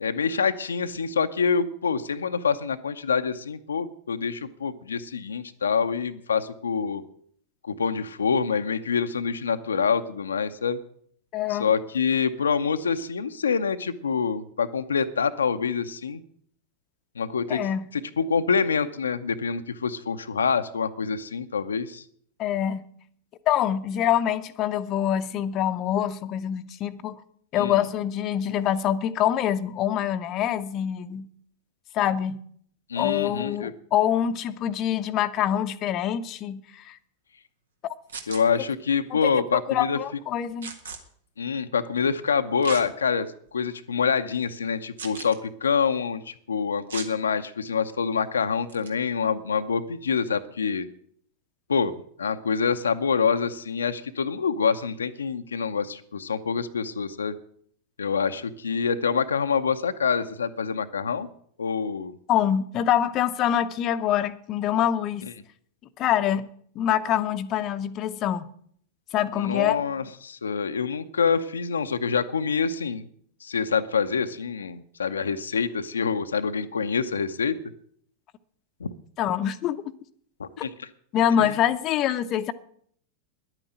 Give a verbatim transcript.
É bem chatinho, assim, só que eu, pô, sempre quando eu faço na quantidade assim, pô, eu deixo, pô, pro dia seguinte e tal, e faço com, com pão de forma, e meio que vira um sanduíche natural e tudo mais, sabe? É. Só que pro almoço, assim, eu não sei, né? Tipo, pra completar, talvez, assim, uma coisa tem que É. ser tipo um complemento, né? Dependendo do que fosse, se for um churrasco, uma coisa assim, talvez. É. Então, geralmente quando eu vou assim para almoço, coisa do tipo, eu Hum, gosto de, de levar salpicão mesmo, ou maionese, sabe? uhum. Ou, Eu, ou um tipo de, de macarrão diferente. eu acho que, Vou ter que pô, pra procurar comida alguma ficar. coisa. Hum, pra comida ficar boa, cara, coisa tipo molhadinha, assim, né? Tipo salpicão, tipo uma coisa mais, tipo assim, você falou do macarrão também, uma, uma boa pedida, sabe? Porque, pô, é uma coisa saborosa, assim, e acho que todo mundo gosta, não tem quem, quem não gosta, tipo, são poucas pessoas, sabe? Eu acho que até o macarrão é uma boa sacada. Você sabe fazer macarrão? Ou. Bom, eu tava pensando aqui agora, que me deu uma luz. Hum, Cara, macarrão de panela de pressão. Sabe como que é? Nossa, eu nunca fiz não, só que eu já comi assim. Você sabe fazer assim? Sabe a receita, assim, ou sabe alguém que conheça a receita? Então, minha mãe fazia, não sei se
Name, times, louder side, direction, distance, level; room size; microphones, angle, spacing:
voice 1, 0.0-7.0 7.6-10.8 11.5-16.2 17.2-22.0 27.5-27.8 32.9-33.7 38.3-40.0 41.4-50.9 51.7-51.9 52.2-57.3 58.0-61.3 61.6-62.1 69.3-73.0 73.4-77.6 78.8-78.9 80.4-80.9 81.4-81.5, left 6 dB, 70° left, 0.7 m, -26 dB
voice 2, 11.3-11.7 17.5-17.9 22.4-22.8 23.5-27.2 27.5-31.3 31.9-32.4 33.0-37.0 37.8-37.9 39.1-39.2 39.5-40.7 62.3-65.3 66.0-66.5 66.8-68.5 69.1-69.8 79.2-79.8 81.1-82.5, left 10 dB, 35° left, 0.7 m, -25 dB
sound 1, 38.1-38.4 40.6-41.0 42.6-42.9 43.5-43.6 45.0-45.4 46.9-47.1 48.7-48.9, right 5 dB, 65° right, 1.6 m, -36 dB
11.0 x 9.0 x 9.0 m
figure-of-eight pair, 90°, 0 cm